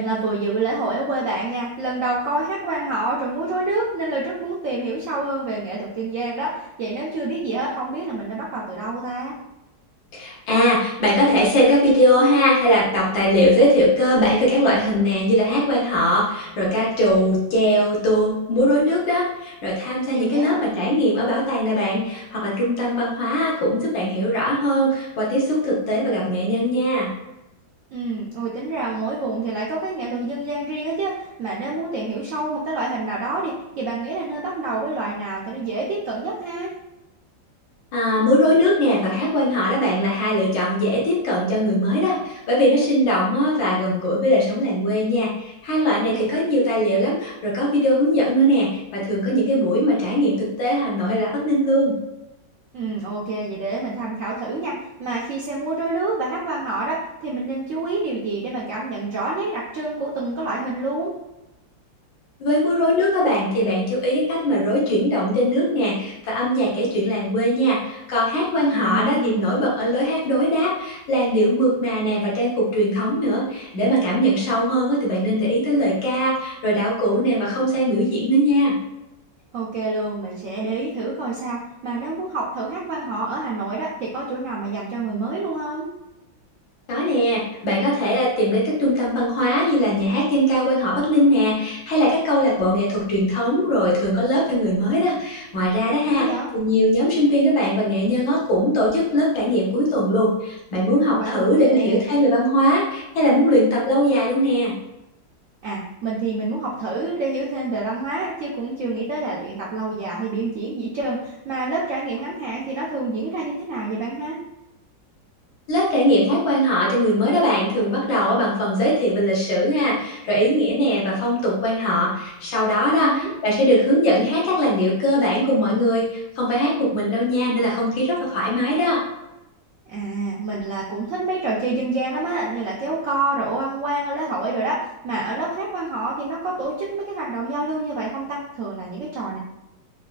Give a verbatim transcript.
Là vừa dự lễ hội ở quê bạn nha, lần đầu coi hát quan họ rồi múa rối nước nên là rất muốn tìm hiểu sâu hơn về nghệ thuật dân gian đó. Vậy nếu chưa biết gì hết, không biết là mình đã bắt đầu từ đâu ta? À, bạn có thể xem các video ha, hay là đọc tài liệu giới thiệu cơ bản về các loại hình nè, như là hát quan họ, rồi ca trù, chèo, tuồng, múa rối nước đó. Rồi tham gia những cái lớp mà trải nghiệm ở bảo tàng nè bạn, hoặc là trung tâm văn hóa cũng giúp bạn hiểu rõ hơn qua tiếp xúc thực tế và gặp nghệ nhân nha. Ừm, ôi tính ra mỗi vùng thì lại có cái nghệ thuật dân gian riêng đó chứ. Mà nếu muốn tìm hiểu sâu một cái loại hình nào đó đi, thì bạn nghĩ là nên bắt đầu với loại nào thì nó dễ tiếp cận nhất ha? À, múa rối nước nè và hát quan họ đó bạn là hai lựa chọn dễ tiếp cận cho người mới đó, bởi vì nó sinh động á, và gần gũi với đời sống làng quê nha. Hai loại này thì có nhiều tài liệu lắm, rồi có video hướng dẫn nữa nè, và thường có những cái buổi mà trải nghiệm thực tế Hà Nội hay là Bắc Ninh luôn. Ừm, ok, vậy để mình tham khảo thử nha. Mà khi xem múa rối nước và hát quan họ đó, thì mình nên chú ý điều gì để mà cảm nhận rõ nét đặc trưng của từng cái loại hình luôn? Với múa rối nước các bạn thì bạn chú ý cái cách mà rối chuyển động trên nước nè và âm nhạc kể chuyện làng quê nha. Còn hát quan họ đó thì nổi bật ở lối hát đối đáp, làn điệu mượt mà nè và trang phục truyền thống nữa. Để mà cảm nhận sâu hơn á, thì bạn nên để ý tới lời ca, rồi đạo cụ nè mà không sang biểu diễn nữa nha. Ok luôn, mình sẽ để ý thử coi sao. Mà nếu muốn học thử hát quan họ ở Hà Nội đó, thì có chỗ nào mà dành cho người mới luôn không? Có nè, bạn có thể là tìm đến các trung tâm văn hóa như là nhà hát dân ca quan họ Bắc Ninh nè, hay là các câu lạc bộ nghệ thuật truyền thống, rồi thường có lớp cho người mới đó. Ngoài ra đó Hay ha, vậy? thì nhiều nhóm sinh viên các bạn và nghệ nhân đó cũng tổ chức lớp trải nghiệm cuối tuần luôn. Bạn muốn học Wow, thử để được mà hiểu nè. thêm về văn hóa, hay là muốn luyện tập lâu dài luôn nè? À, mình thì mình muốn học thử để hiểu thêm về văn hóa, chứ cũng chưa nghĩ tới là luyện tập lâu dài hay biểu diễn gì hết trơn. Mà lớp trải nghiệm ngắn hạn thì nó thường diễn ra như thế nào vậy bạn ha? Lớp trải nghiệm hát quan họ cho người mới đó bạn thường bắt đầu bằng phần giới thiệu về lịch sử ha, rồi ý nghĩa nè và phong tục quan họ. Sau đó Ừ đó, hứ. bạn sẽ được hướng dẫn hát các làn điệu cơ bản cùng mọi người, không phải hát một mình đâu nha, nên là không khí rất là thoải mái đó. À, mình là cũng thích mấy trò chơi dân gian lắm á, như là kéo co rồi ô ăn quan ở lễ hội rồi đó. Mà ở lớp hát quan họ thì nó có tổ chức mấy cái hoạt động giao lưu như vậy không ta? Thường là những cái trò này.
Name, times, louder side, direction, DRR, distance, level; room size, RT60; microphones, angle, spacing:
voice 1, 0.0-9.4 20.1-20.6 27.9-36.7 46.1-46.2 46.6-46.7 52.7-54.7 55.0-61.1 68.7-69.7 79.5-85.9 96.1-96.5 101.1-102.0 105.6-114.4 123.0-123.3 129.9-134.8 135.0-139.4, right 2 dB, 85° right, -5 dB, 0.7 m, -27 dB
voice 2, 10.1-27.1 37.9-52.0 62.4-78.8 86.9-96.3 96.5-104.7 115.7-129.0, equal, 75° left, -4 dB, 1.7 m, -20 dB
4.2 x 2.4 x 2.2 m, 0.92 s
omnidirectional pair, 2.1 m